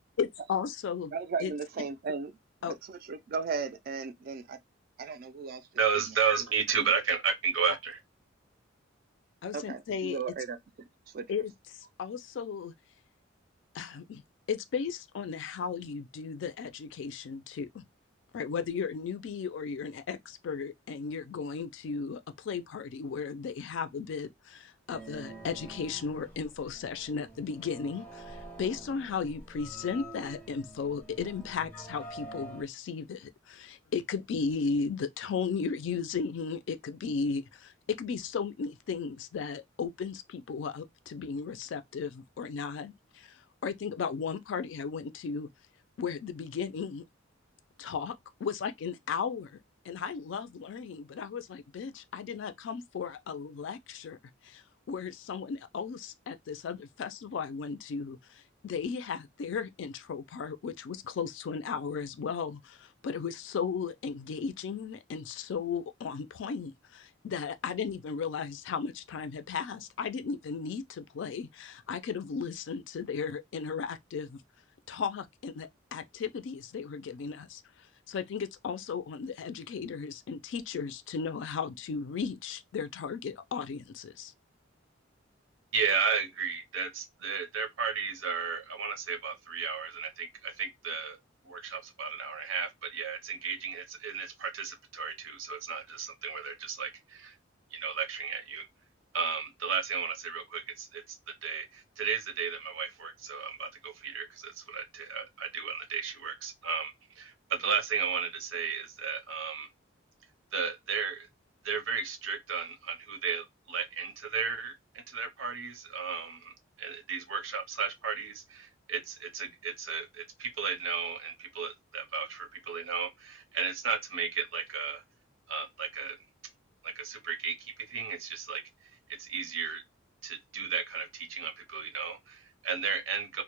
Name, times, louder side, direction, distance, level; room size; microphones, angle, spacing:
voice 1, 0.2-1.1 1.4-1.5 2.6-2.7 9.4-10.2 11.3-12.7 13.7-14.2 14.5-17.8 18.3-45.5 46.0-47.0 47.8-48.1 48.4-49.5 49.8-54.2 54.4-74.4 74.9-84.3, left 6 dB, 65° left, 0.3 m, -35 dB
voice 2, 1.1-2.3 2.6-4.6 5.0-5.7 6.0-6.2 6.8-6.9 9.5-11.3, right 5 dB, 50° right, 0.3 m, -36 dB
voice 3, 5.8-8.0 85.7-91.2 91.5-97.3 97.7-98.7 99.1-101.0 101.4-109.7 110.5-111.3 111.6-114.7 115.1-116.5 116.8-125.0 125.5-126.2 126.8-128.6 129.2-129.8 130.2-133.4, right 6 dB, 85° right, 0.6 m, -33 dB
sound 1, 24.9-32.6, right 1 dB, 10° left, 0.5 m, -47 dB
2.1 x 2.0 x 2.9 m
head